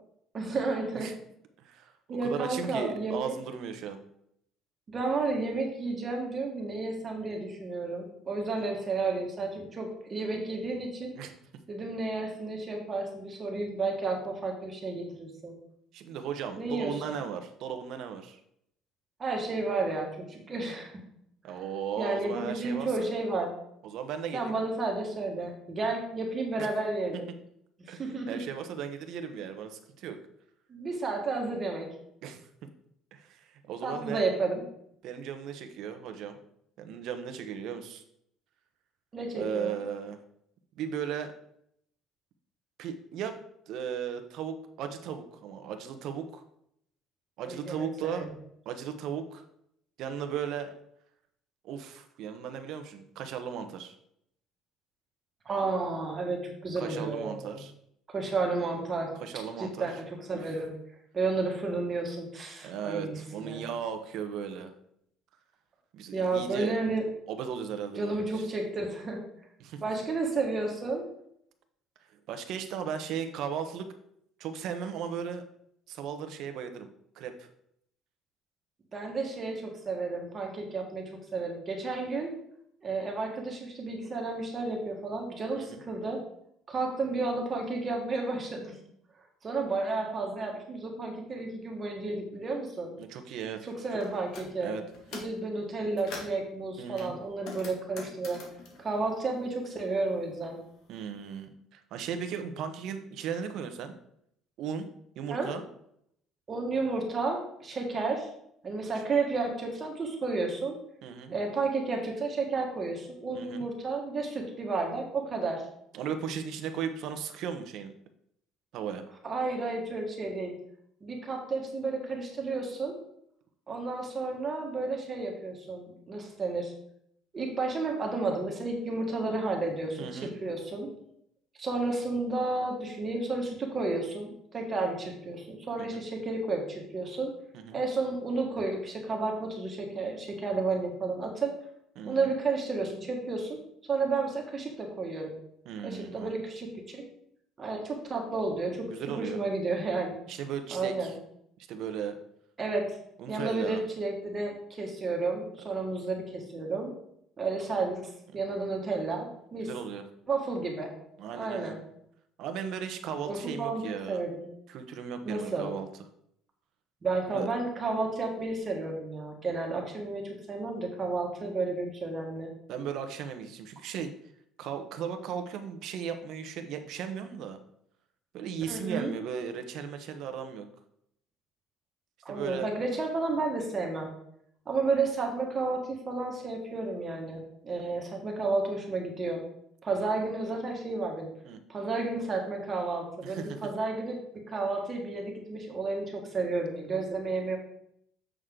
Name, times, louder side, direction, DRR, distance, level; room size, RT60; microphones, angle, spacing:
voice 1, 0.3-1.1 2.1-3.3 4.9-11.1 11.7-15.6 16.6-17.2 19.2-20.9 21.5-21.6 22.0-23.5 24.3-27.3 27.8-28.4 30.7-31.9 33.8-34.6 39.1-39.7 47.4-48.2 55.4-57.6 58.1-59.1 59.6-60.7 61.1-63.6 66.1-67.0 68.0-69.2 69.8-71.1 78.9-82.3 82.8-86.2 86.7-88.8 89.4-92.9 93.7-94.7 95.1-98.4 98.8-100.6 105.3-105.5 106.5-108.3 108.6-110.8 111.3-115.6 119.2-120.5 121.0-122.9 123.7-126.7 127.3-130.9 131.6-137.3 137.7-141.5 142.1-143.6 143.9-145.4 145.8-147.0 147.6-148.9 149.2-150.2 150.7-151.1 152.6-153.0 153.3-156.9 157.4-159.7 160.3-160.9 161.3-161.8 163.3-164.4 165.2-165.7 167.0-172.5 178.7-179.1 182.2-184.1 184.6-189.4 189.8-191.3 191.7-194.2 194.5-197.6, right 3 dB, 30° right, 1 dB, 1.6 m, -32 dB
voice 2, 1.6-1.9 2.2-4.0 8.6-8.7 11.1-11.3 15.9-18.4 21.4-23.1 23.8-24.6 26.6-26.7 27.9-30.2 32.2-32.7 33.1-34.2 35.0-36.4 36.8-38.0 39.4-40.2 40.8-41.3 42.8-43.4 43.7-46.4 47.4-48.3 48.6-49.4 50.0-50.7 51.6-53.9 56.8-57.7 59.2-59.9 60.3-60.6 62.6-64.7 65.9-66.7 67.3-68.5 69.6-69.8 72.1-73.9 74.4-75.4 75.9-76.9 77.1-77.5 85.6-85.8 93.0-93.7 94.6-94.8 96.8-97.2 100.9-104.0 104.6-104.9 105.2-105.6 111.0-111.3 113.3-113.6 115.9-117.9 118.7-119.0 130.0-130.3 135.8-136.0 137.5-137.8 142.0-142.3 145.7-146.3 148.9-149.4 150.3-151.1 151.7-152.1 153.2-153.8 158.3-158.4 159.6-160.0 161.2-161.8 162.4-164.2 164.7-165.9 167.3-167.5 172.7-174.1 174.6-177.6 178.3-180.7 182.3-182.7 191.4-191.6 193.2-193.6, right 7 dB, 65° right, 7 dB, 1.0 m, -36 dB
Tape Deck Startup, 94.0-94.5 94.9-95.4 95.8-96.4 97.0-99.9 100.2-101.3, left 3 dB, 65° left, 2.0 m, -45 dB
8.0 x 6.3 x 3.8 m, 0.72 s
cardioid pair, 140°, 0 cm